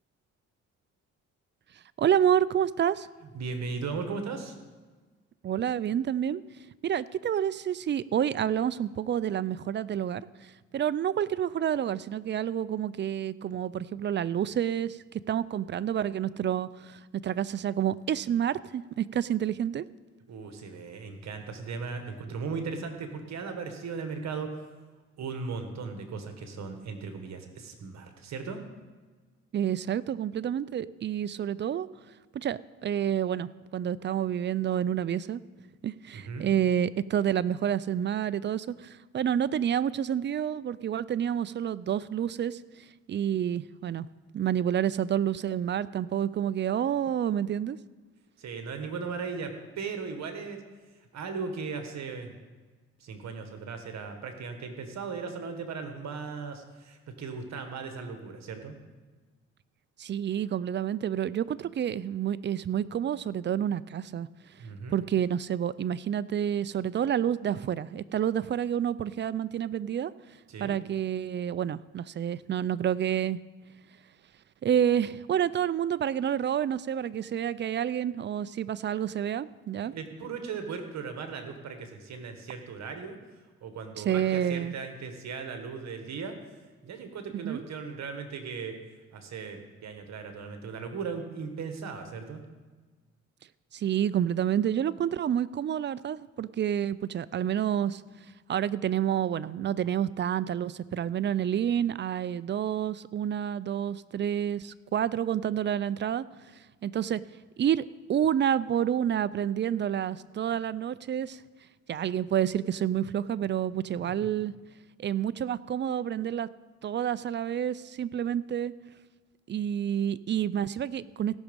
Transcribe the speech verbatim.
Hola amor, ¿cómo estás? Bienvenido, amor, ¿cómo estás? Hola, bien también. Mira, ¿qué te parece si hoy hablamos un poco de las mejoras del hogar? Pero no cualquier mejora del hogar, sino que algo como que, como por ejemplo las luces que estamos comprando para que nuestro, nuestra casa sea como smart, es casi inteligente. Uh, sí, me encanta ese tema, lo encuentro muy, muy interesante porque han aparecido en el mercado un montón de cosas que son, entre comillas, smart, ¿cierto? Exacto, completamente. Y sobre todo, pucha, eh, bueno, cuando estábamos viviendo en una pieza, Ujú. eh, esto de las mejoras en mar y todo eso, bueno, no tenía mucho sentido porque igual teníamos solo dos luces y, bueno, manipular esas dos luces en mar tampoco es como que, oh, ¿me entiendes? Sí, no es ninguna maravilla, pero igual es algo que hace cinco años atrás era prácticamente impensado y era solamente para los más, los que les gustaban más de esas locuras, ¿cierto? Sí, completamente, pero yo encuentro que es muy, es muy cómodo, sobre todo en una casa, Ujú. porque no sé, vos, imagínate, sobre todo la luz de afuera, esta luz de afuera que uno por ejemplo mantiene prendida para Sí. que, bueno, no sé, no, no creo que, eh, bueno, todo el mundo para que no le roben, no sé, para que se vea que hay alguien o si pasa algo se vea, ¿ya? El puro hecho de poder programar la luz para que se encienda en cierto horario o cuando baje a cierta Se... intensidad la luz del día, ya yo encuentro que es una ujú. cuestión realmente que hace diez años atrás era totalmente una locura, impensada, ¿cierto? Sí, completamente. Yo lo encuentro muy cómodo, la verdad, porque, pucha, al menos ahora que tenemos, bueno, no tenemos tantas luces, pero al menos en el living hay dos, una, dos, tres, cuatro, contando la de la entrada. Entonces, ir una por una aprendiéndolas todas las noches, ya alguien puede decir que soy muy floja, pero, pucha, igual es mucho más cómodo aprenderlas todas a la vez, simplemente. Y, y me encima que con,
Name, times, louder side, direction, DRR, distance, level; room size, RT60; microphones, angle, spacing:
voice 1, 2.0-3.1 5.4-6.4 6.8-19.9 29.5-31.9 32.3-35.4 35.8-42.6 43.1-44.1 44.3-47.8 60.0-64.3 64.9-70.1 70.6-73.4 74.6-79.9 84.0-84.7 87.4-87.6 93.7-98.0 98.5-106.3 106.8-107.2 107.6-111.4 111.9-114.5 115.0-116.5 116.8-118.7 119.5-121.4, right 9 dB, 40° right, 17 dB, 0.4 m, -29 dB
voice 2, 3.3-4.6 20.3-24.6 25.2-28.6 36.1-36.5 48.4-50.6 51.1-52.3 53.0-58.7 64.6-65.0 70.5-70.8 79.9-83.2 83.6-86.3 86.8-92.4, right 5 dB, 60° right, 6 dB, 1.5 m, -37 dB
17.0 x 6.3 x 5.3 m, 1.3 s
cardioid pair, 90°, 30 cm